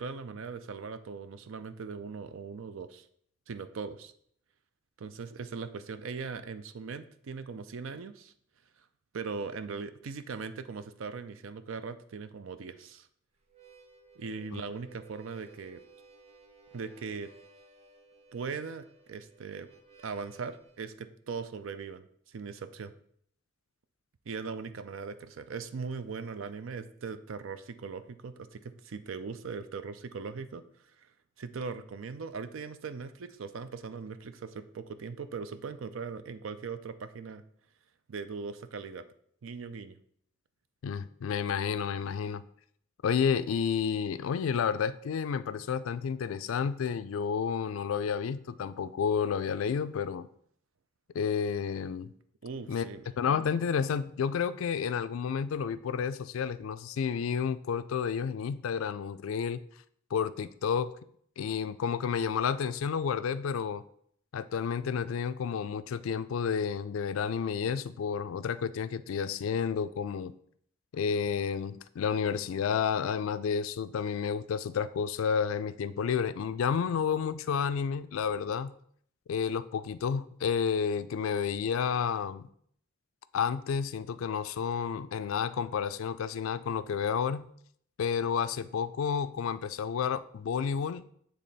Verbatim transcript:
buscar la manera de salvar a todos, no solamente de uno o uno o dos, sino todos. Entonces, esa es la cuestión. Ella en su mente tiene como cien años, pero en realidad, físicamente, como se está reiniciando cada rato, tiene como diez. Y la única forma de que, de que pueda este, avanzar es que todos sobrevivan, sin excepción. Y es la única manera de crecer. Es muy bueno el anime, es de terror psicológico, así que si te gusta el terror psicológico, sí te lo recomiendo. Ahorita ya no está en Netflix, lo estaban pasando en Netflix hace poco tiempo, pero se puede encontrar en cualquier otra página de dudosa calidad. Guiño, guiño. Mm, me imagino, me imagino. Oye, y oye, la verdad es que me pareció bastante interesante. Yo no lo había visto, tampoco lo había leído, pero eh, Uh, me sí. suena bastante interesante. Yo creo que en algún momento lo vi por redes sociales. No sé si vi un corto de ellos en Instagram, un reel por TikTok, y como que me llamó la atención, lo guardé, pero actualmente no he tenido como mucho tiempo de, de ver anime y eso por otras cuestiones que estoy haciendo, como eh, la universidad. Además de eso, también me gustan otras cosas en mis tiempos libres. Ya no veo mucho anime, la verdad. Eh, los poquitos eh, que me veía antes, siento que no son en nada comparación o casi nada con lo que veo ahora, pero hace poco, como empecé a jugar voleibol,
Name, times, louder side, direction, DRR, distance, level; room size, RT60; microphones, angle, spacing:
voice 1, 0.0-3.0 3.5-4.1 5.0-8.3 9.1-13.1 14.2-15.8 16.7-17.3 18.3-19.7 20.0-22.9 24.3-30.6 31.0-31.1 31.4-37.4 38.1-39.0 39.4-39.9 52.4-53.2, right 5 dB, 70° right, 11 dB, 0.5 m, -40 dB
Harmonica, 13.4-20.8, right 3 dB, 30° right, 0.8 m, -57 dB
voice 2, 40.8-42.4 43.0-50.3 51.1-52.1 52.7-52.8 53.2-59.6 60.1-60.9 61.4-63.8 64.3-70.3 70.9-78.7 79.3-82.5 83.3-87.4 88.0-91.0, left 7 dB, 75° left, 14 dB, 0.3 m, -31 dB
8.4 x 3.3 x 4.0 m, 0.64 s
head